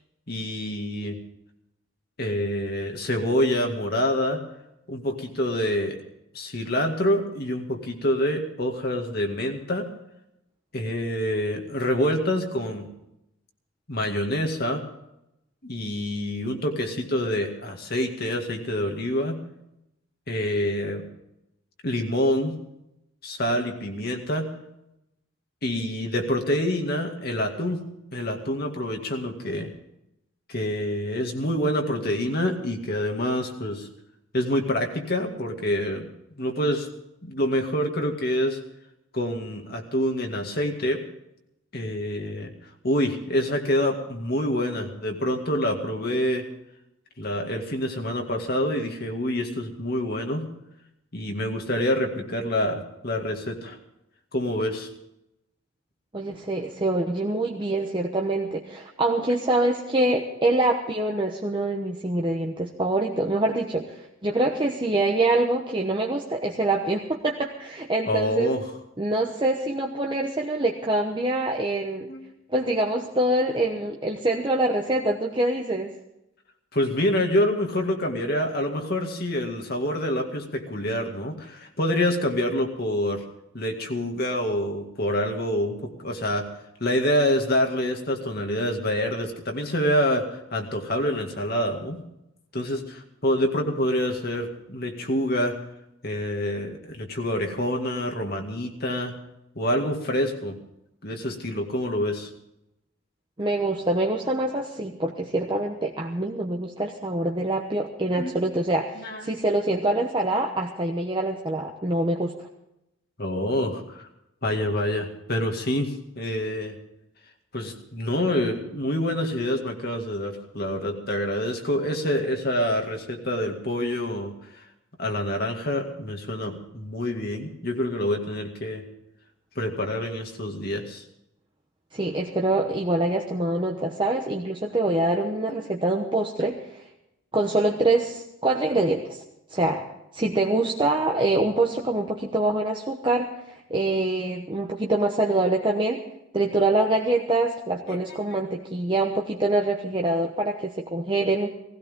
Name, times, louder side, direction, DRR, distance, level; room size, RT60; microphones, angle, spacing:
voice 1, 0.3-1.2 2.2-4.4 4.9-6.0 6.3-9.9 10.7-12.9 13.9-14.8 15.6-19.4 20.3-21.1 21.8-22.5 23.2-24.5 25.6-27.9 28.1-29.7 30.5-33.9 34.3-36.1 36.4-36.9 37.2-38.6 39.1-41.0 41.7-42.5 42.8-46.5 47.2-50.5 51.1-53.8 54.3-54.9 68.1-68.6 72.1-72.2 76.7-83.2 83.5-86.5 86.8-92.0 92.5-95.6 96.0-99.1 99.6-100.6 101.0-102.3 108.2-108.3 109.0-109.4 113.2-114.1 114.4-116.7 117.5-124.6 125.0-128.8 129.6-131.0 147.9-148.0 148.3-148.4, left 1 dB, 50° left, 2 dB, 2.1 m, -26 dB
voice 2, 56.1-68.6 69.0-72.1 72.5-75.9 103.4-112.5 131.9-136.8 137.3-139.2 139.5-139.8 140.1-146.0 146.3-151.5, right 2 dB, 25° right, 1 dB, 1.0 m, -25 dB
18.5 x 16.5 x 3.7 m, 0.85 s
head